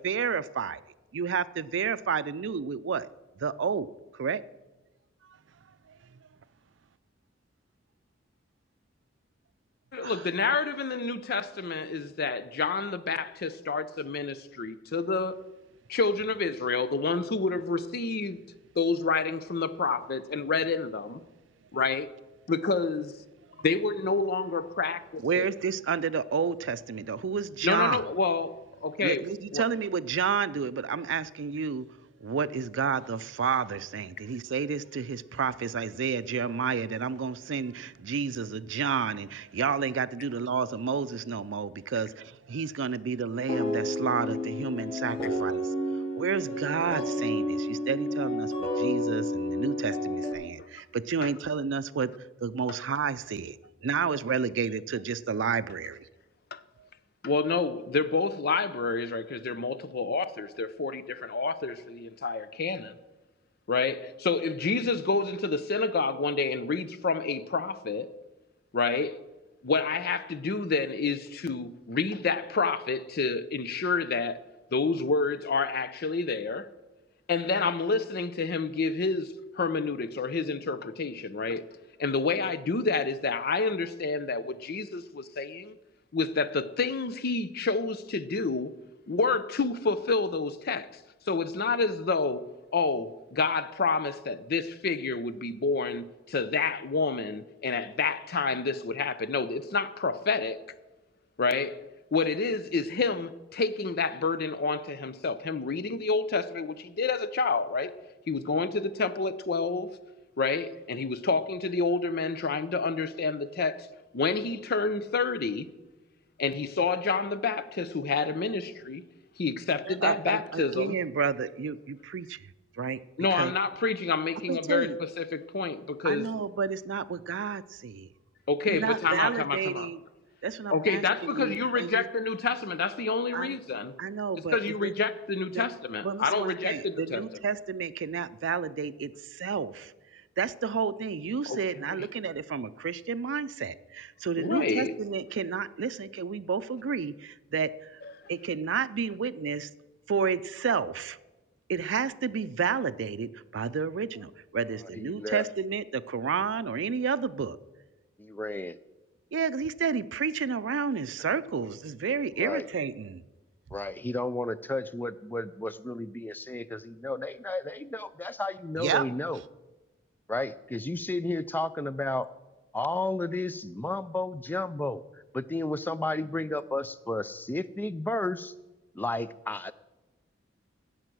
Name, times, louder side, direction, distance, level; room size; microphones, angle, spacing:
voice 1, 0.0-0.8 1.1-3.1 3.4-3.9 4.1-4.4 5.9-6.0 10.0-10.2 23.5-23.6 25.2-28.0 29.0-31.9 32.2-45.7 46.2-52.1 52.4-53.6 53.8-56.0 56.8-56.9 119.8-123.0 123.3-123.5 124.5-125.0 126.0-128.1 128.7-130.0 130.4-132.1 133.3-133.6 134.0-134.9 135.5-135.6 136.0-148.0 148.3-149.7 150.1-151.2 151.7-157.6 159.3-163.2 168.8-169.0, right 6 dB, 75° right, 0.4 m, -30 dB
voice 2, 9.9-15.4 15.9-18.4 18.8-21.2 21.7-22.1 22.5-23.1 23.6-25.5 27.6-29.2 29.5-29.6 50.6-50.7 51.2-51.3 56.5-56.6 57.2-63.0 63.7-68.1 68.7-69.2 69.6-74.4 74.7-76.7 77.3-81.7 82.0-85.8 86.1-88.7 89.1-90.9 91.3-92.4 92.7-100.6 101.4-101.8 102.1-107.9 108.3-109.9 110.4-113.9 114.1-115.7 116.4-119.0 119.4-121.0 123.2-126.3 128.5-129.9 130.7-134.0 134.5-137.2 141.5-141.6 142.0-142.1 144.4-144.9, left 4 dB, 55° left, 0.6 m, -28 dB
sound 1, 43.5-50.3, equal, 30° left, 3.6 m, -30 dB
voice 3, 154.9-155.4 158.2-158.8 162.4-162.6 163.7-169.4 170.3-172.3 172.7-175.0 175.3-178.5 178.9-179.7, left 2 dB, 10° left, 0.4 m, -32 dB
17.0 x 6.6 x 6.1 m
head